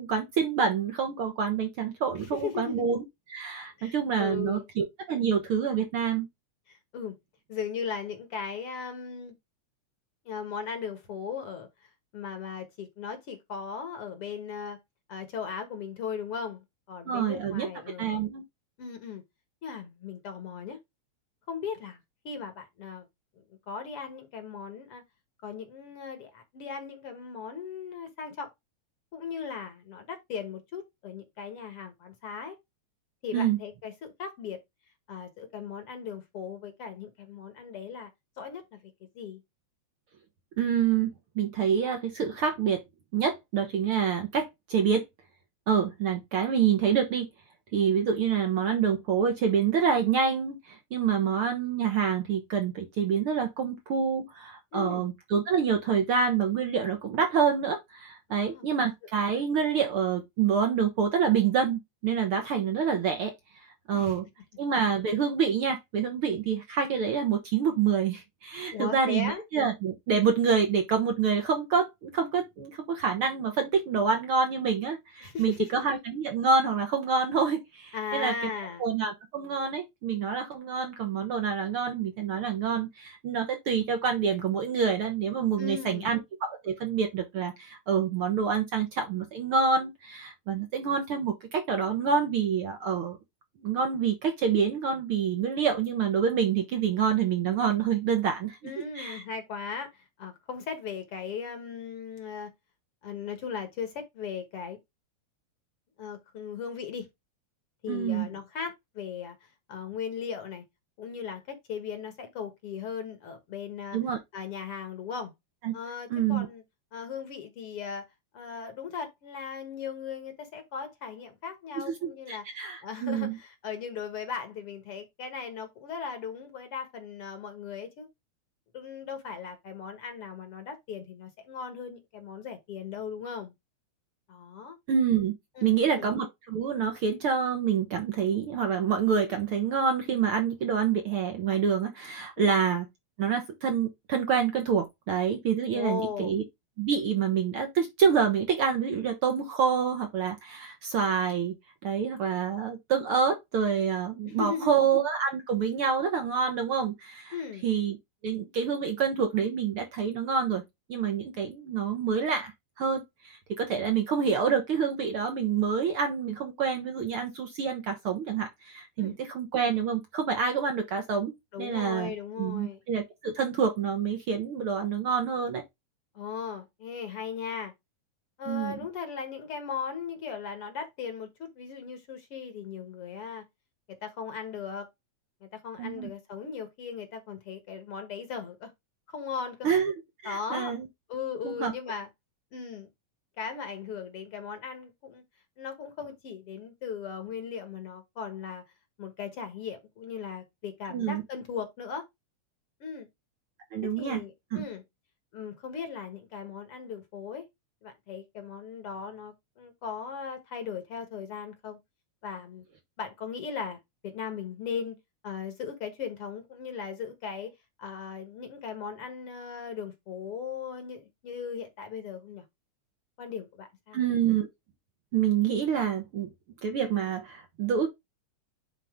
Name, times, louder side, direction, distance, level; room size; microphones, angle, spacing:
voice 1, 0.0-3.0 3.3-6.3 17.1-17.7 18.0-18.4 33.3-33.6 40.6-42.8 43.1-45.0 45.7-47.3 47.7-63.3 63.9-64.2 64.6-78.3 78.8-93.2 93.6-99.2 107.9-108.3 113.9-114.2 115.6-115.7 116.1-116.5 121.9-123.4 134.9-135.3 135.6-142.9 143.2-146.4 146.8-151.5 151.8-157.3 157.6-158.0 158.2-160.6 160.9-162.5 162.8-175.6 178.5-178.8 185.8-186.1 189.6-189.9 190.2-190.9 191.4-191.7 200.9-201.2 203.7-204.2 204.5-204.6 223.9-224.5 225.1-226.3 226.6-227.9, right 7 dB, 60° right, 1.6 m, -27 dB
voice 2, 2.3-3.0 3.8-4.7 6.7-7.2 7.5-9.4 10.3-14.8 15.1-18.2 18.8-19.2 19.6-20.8 21.5-23.1 23.4-25.0 25.4-28.5 29.1-32.6 33.2-34.6 35.1-38.1 38.4-39.4 54.7-55.1 58.3-58.7 63.9-64.2 68.7-69.4 75.2-75.7 77.9-78.8 85.6-86.2 98.6-102.5 103.0-104.8 106.0-107.1 107.8-110.6 111.0-114.0 114.3-115.3 115.7-116.6 116.9-118.1 118.3-128.1 128.7-133.5 134.3-134.8 135.6-136.1 142.4-142.5 145.7-146.3 154.2-154.8 157.3-157.6 169.0-169.2 171.5-172.8 176.1-177.7 178.4-183.4 184.0-184.9 185.4-188.7 189.1-189.7 190.2-190.7 191.1-192.1 192.5-192.9 193.4-195.2 195.6-198.6 199.0-202.1 202.8-203.1 203.8-204.8 205.3-207.5 207.8-211.8 212.2-212.6 213.0-215.0 215.2-217.5 217.8-222.4 223.2-224.0, left 6 dB, 55° left, 2.0 m, -38 dB
9.5 x 4.1 x 3.6 m
omnidirectional pair, 3.4 m